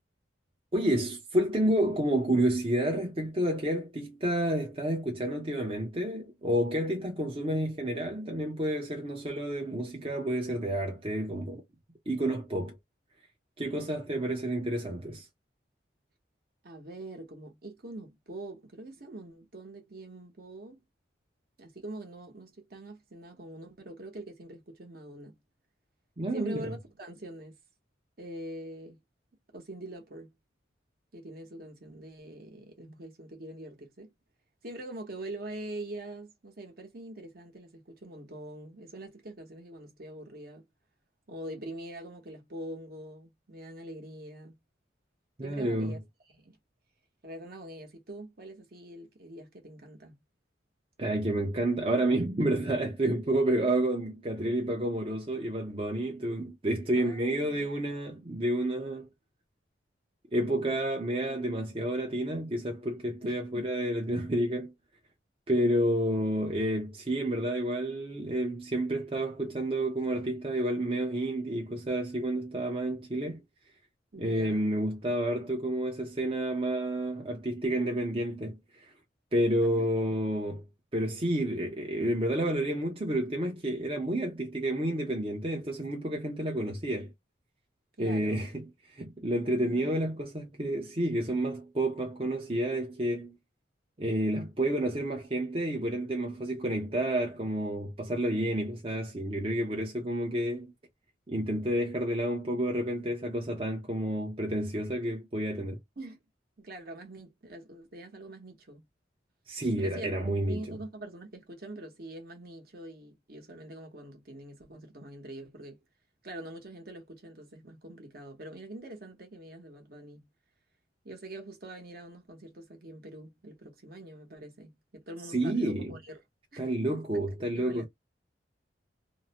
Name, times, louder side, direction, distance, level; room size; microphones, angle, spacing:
voice 1, 0.7-11.6 12.1-12.8 13.6-15.3 26.2-26.7 45.4-46.0 51.0-59.1 60.3-64.7 65.5-73.4 74.2-78.6 79.3-80.6 80.9-87.1 88.0-88.6 89.0-93.4 94.0-100.7 101.3-105.8 109.5-110.8 125.3-126.0 126.6-127.8, right 1 dB, 30° right, 0.6 m, -30 dB
voice 2, 16.6-20.8 21.6-25.4 26.3-27.6 28.2-29.0 29.5-30.3 31.1-34.1 34.6-40.7 41.3-44.6 45.4-46.0 46.3-46.6 47.2-50.2 53.6-53.8 56.9-57.6 63.2-63.4 74.1-74.7 79.6-80.2 88.0-88.5 89.6-90.0 106.0-106.2 106.6-108.8 109.8-115.8 116.2-120.3 121.0-126.2 126.5-126.6 126.9-127.0 127.5-127.9, right 1 dB, 55° right, 1.0 m, -44 dB
2.6 x 2.1 x 2.8 m
head